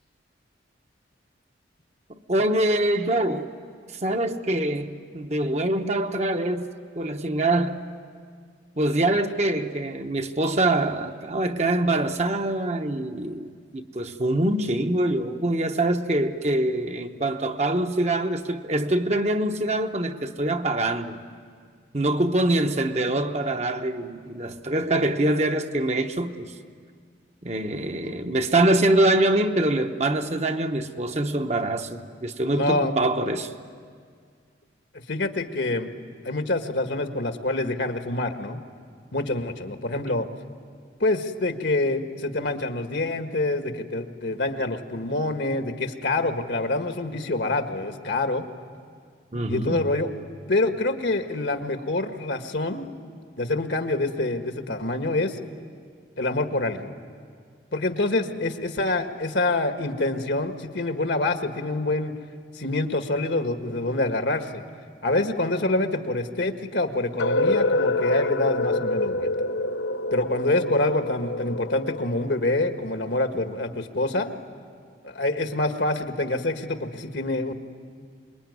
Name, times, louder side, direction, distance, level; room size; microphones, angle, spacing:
voice 1, 2.3-3.5 4.0-7.8 8.8-21.2 21.9-26.5 27.4-33.5 49.3-49.8, right 1 dB, 35° right, 1.0 m, -24 dB
voice 2, 32.5-32.9 35.1-35.9 36.2-38.6 39.1-40.3 41.0-48.5 49.5-50.1 50.5-52.9 53.4-55.4 56.2-56.9 57.7-62.1 62.5-64.6 65.0-69.3 70.1-74.3 75.0-77.5, left 2 dB, 70° left, 1.6 m, -26 dB
sound 1, 67.2-73.1, left 2 dB, 85° left, 0.9 m, -26 dB
26.5 x 21.5 x 9.6 m
head